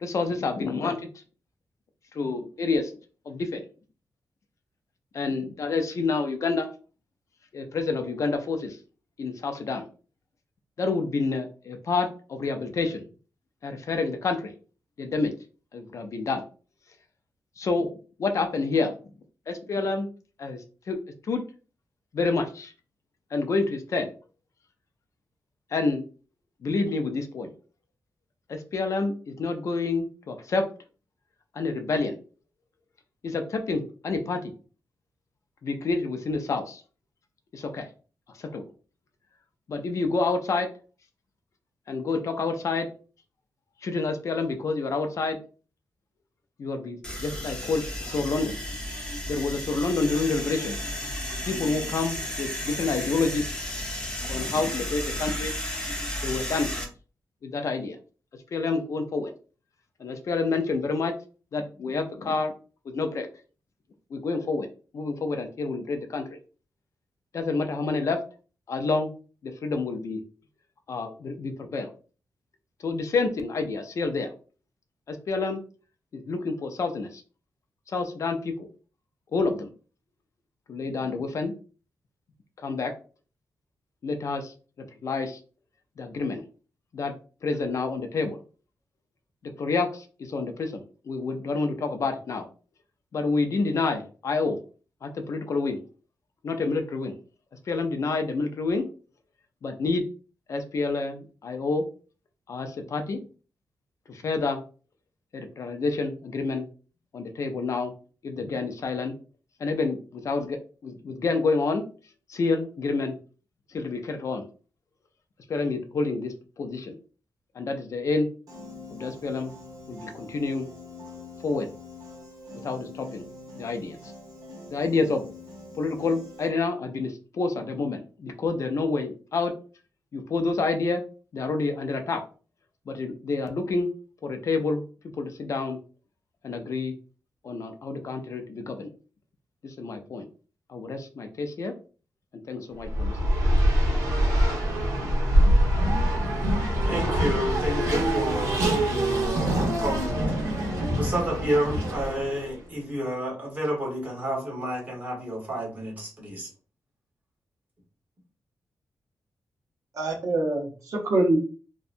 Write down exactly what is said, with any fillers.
resources have been mounted to areas of defense. And as I see now, Uganda, the president of Uganda forces in South Sudan, that would be a part of rehabilitation, referring the country, the damage that would have been done. So what happened here? S P L M has stood very much and going to stand. And believe me with this point, S P L M is not going to accept any rebellion. It's accepting any party to be created within the South. It's okay, acceptable. But if you go outside and go talk outside, shooting S P L M because you are outside, you will be just like called Sir London. There was a Sir London during the liberation. People who come with different ideologies on how to liberate the country, they were done with that idea. S P L M going forward. And S P L M mentioned very much that we have a car with no brake. We're going forward, moving forward until we liberate the country. Doesn't matter how many left, as long the freedom will be uh, be prevailed. So the same thing idea still there. S P L M is looking for Southerners, South Sudan people, all of them, to lay down the weapon, come back, let us realize the agreement that present now on the table. The Koreax is on the prison. We, we don't want to talk about it now. But we didn't deny I O as the political wing, not a military wing. S P L M denied the military wing, but need S P L M I O as a party to further a revitalization agreement on the table now if the G A N is silent. And even without with, with G A N going on, still agreement still to be carried on. S P L M is holding this position. And that is the end of the S P L M. We will continue forward without stopping the ideas. The ideas of political idea have been exposed at the moment because there's no way out. You pose those ideas, they are already under attack. But they are looking for a table, people to sit down and agree on how the country to be governed. This is my point. I will rest my case here, and thanks so much for listening. Thank you. Thank you for to start up here. Uh, if you are available, you can have the mic and have your five minutes, please. Uh, شكرا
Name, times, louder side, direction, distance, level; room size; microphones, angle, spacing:
voice 1, 0.0-1.1 2.1-2.9 3.3-3.6 5.1-6.7 7.5-8.8 9.2-9.8 10.8-13.0 13.6-14.5 15.0-15.3 15.7-16.4 17.6-17.9 18.2-18.9 19.5-20.1 20.4-21.0 21.2-21.4 22.1-22.7 23.3-24.1 25.7-26.0 26.6-27.5 28.5-30.7 31.5-32.2 33.2-34.5 35.6-36.8 37.5-37.9 38.4-38.6 39.7-40.7 41.9-42.9 43.8-45.4 46.6-48.6 49.3-50.8 51.4-53.5 54.3-55.5 56.2-56.7 57.4-58.0 58.5-59.3 60.0-61.1 61.5-62.5 62.9-63.3 64.1-64.7 64.9-66.2 67.3-68.2 68.7-69.1 69.4-70.2 70.9-71.9 72.8-74.3 75.1-75.6 76.1-77.2 77.9-78.7 79.3-79.7 80.7-81.5 82.6-82.9 84.0-84.5 85.0-85.4 86.0-86.4 86.9-87.1 87.4-88.4 89.6-92.5 93.1-94.6 95.0-95.8 96.4-97.1 97.7-98.9 99.6-100.0 100.5-101.8 102.5-103.2 104.1-104.6 105.3-106.7 107.1-107.9 108.2-109.1 109.6-111.8 112.3-113.2 113.7-114.4 115.5-117.0 117.6-118.3 118.9-119.5 119.9-120.7 121.4-121.7 122.6-123.2 123.6-124.1 124.7-125.2 125.7-129.5 130.1-131.0 131.3-132.2 132.9-133.9 134.2-135.8 136.4-137.0 137.4-138.9 139.6-140.3 140.7-141.7 142.5-143.3 145.0-145.1, left 3 dB, 55° left, 0.4 m, -28 dB
sound 1, 47.0-56.8, equal, 10° left, 0.8 m, -33 dB
Piano, 118.5-126.5, left 3 dB, 85° right, 1.0 m, -44 dB
Race car auto racing, 142.8-152.5, equal, 50° right, 1.3 m, -24 dB
voice 2, 146.8-150.4 151.0-156.5, equal, 25° right, 1.0 m, -30 dB
voice 3, 160.0-161.4, right 2 dB, 65° right, 0.7 m, -24 dB
2.7 x 2.2 x 2.4 m
wide cardioid pair, 130°, 6 cm